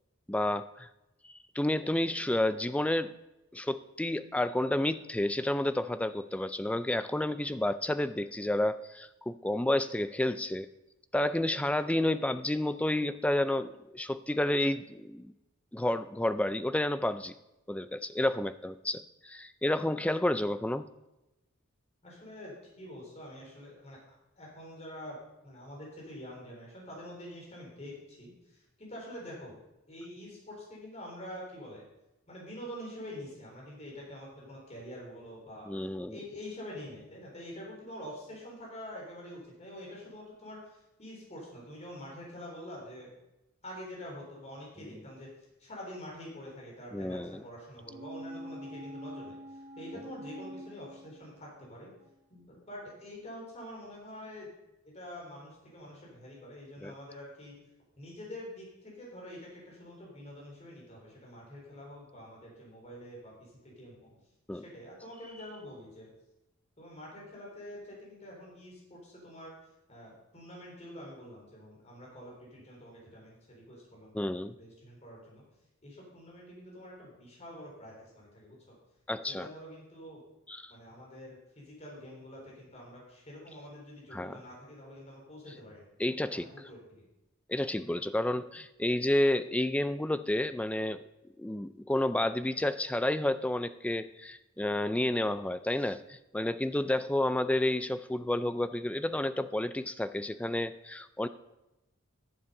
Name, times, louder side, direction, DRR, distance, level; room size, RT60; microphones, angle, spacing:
voice 1, 0.3-0.9 1.5-3.1 3.5-10.7 11.1-15.3 15.7-17.3 17.7-20.9 35.7-36.2 46.9-47.4 56.8-56.9 64.5-64.6 74.1-74.5 79.1-79.5 80.5-80.7 84.1-84.4 86.0-86.5 87.5-91.0 91.4-101.3, left 1 dB, 5° left, 13 dB, 0.3 m, -30 dB
voice 2, 22.0-24.0 24.4-25.2 25.4-29.6 29.9-31.8 32.3-35.7 36.1-43.1 43.6-45.3 45.6-51.9 52.3-54.5 54.9-57.6 58.0-63.3 63.6-64.1 64.5-66.1 66.8-69.5 69.9-74.1 74.6-75.4 75.8-78.6 79.3-80.2 80.7-85.9 86.3-87.1, equal, 30° left, -3 dB, 3.7 m, -46 dB
sound 1, 47.9-51.6 52.0-52.1, equal, 45° right, 1.3 m, -45 dB
11.0 x 7.4 x 5.4 m, 0.96 s
head